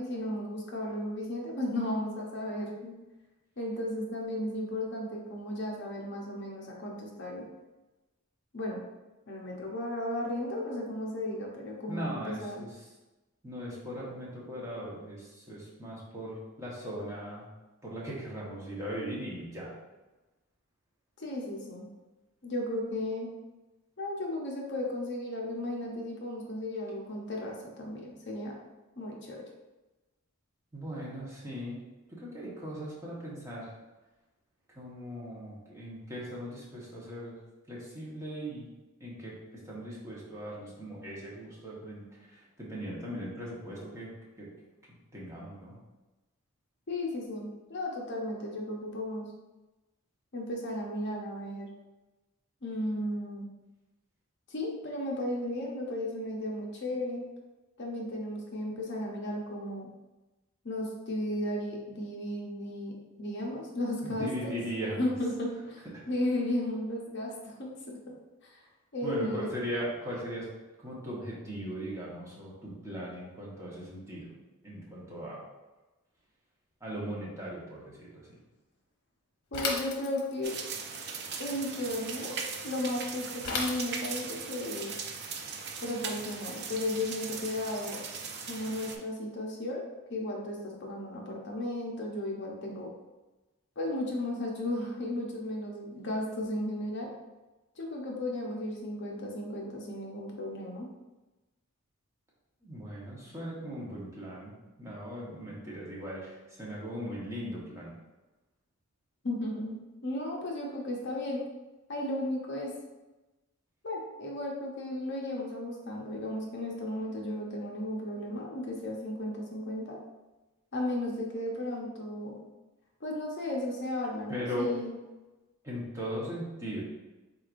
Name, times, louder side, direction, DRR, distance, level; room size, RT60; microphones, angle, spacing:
voice 1, 0.0-3.0 3.6-7.5 8.5-8.8 9.3-12.6 21.2-21.9 22.4-23.3 24.0-28.6 28.9-29.4 46.9-49.3 50.3-51.7 52.6-53.5 54.5-57.3 57.8-59.9 60.6-64.6 65.0-68.0 68.4-68.6 68.9-69.5 79.5-80.6 81.4-84.9 85.8-88.0 88.5-89.8 90.1-92.9 93.8-97.1 97.8-100.9 109.2-111.4 111.9-112.7 113.8-120.0 120.7-122.4 123.0-124.9, left 1 dB, 50° left, -1 dB, 0.8 m, -35 dB
voice 2, 11.9-12.7 13.4-17.5 17.8-19.7 30.7-31.8 32.1-33.7 34.7-37.4 37.7-38.7 39.0-44.1 44.4-44.5 45.1-45.8 64.0-65.1 65.9-66.1 69.0-70.5 70.8-74.3 74.6-75.4 76.8-78.4 102.6-107.9 124.3-124.7 125.6-126.8, equal, 15° right, -6 dB, 1.1 m, -39 dB
Bicycle / Mechanisms, 79.5-80.5 83.4-84.4, left 3 dB, 85° left, 0.8 m, -34 dB
More Rain, 80.4-89.0, right 5 dB, 50° right, 0.5 m, -39 dB
4.7 x 4.1 x 2.5 m, 1.1 s
head